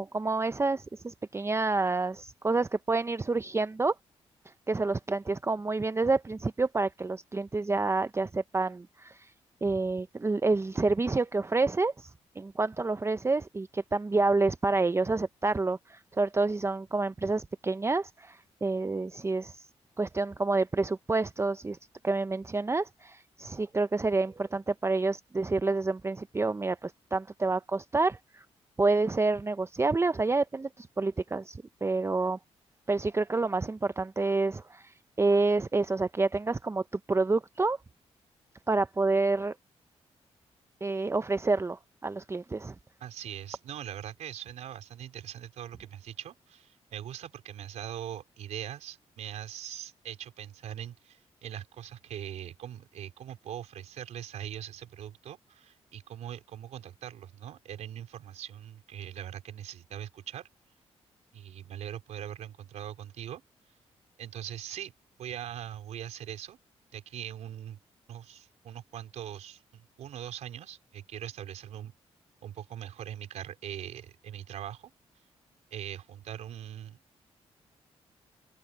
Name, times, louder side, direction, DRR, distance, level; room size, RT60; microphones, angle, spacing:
voice 1, 0.0-3.9 4.7-9.2 9.6-11.9 12.4-19.5 20.0-21.8 22.0-28.4 28.8-32.4 32.9-34.9 35.2-36.8 37.1-37.8 38.7-39.5 40.8-42.7, right 3 dB, 25° right, 0.7 m, -28 dB
voice 2, 43.0-60.5 61.3-63.4 64.2-64.9 65.2-66.6 66.9-67.8 68.1-71.9 72.4-74.9 75.7-77.2, right 10 dB, 85° right, 4.0 m, -41 dB
open air
cardioid pair, 70°, 11 cm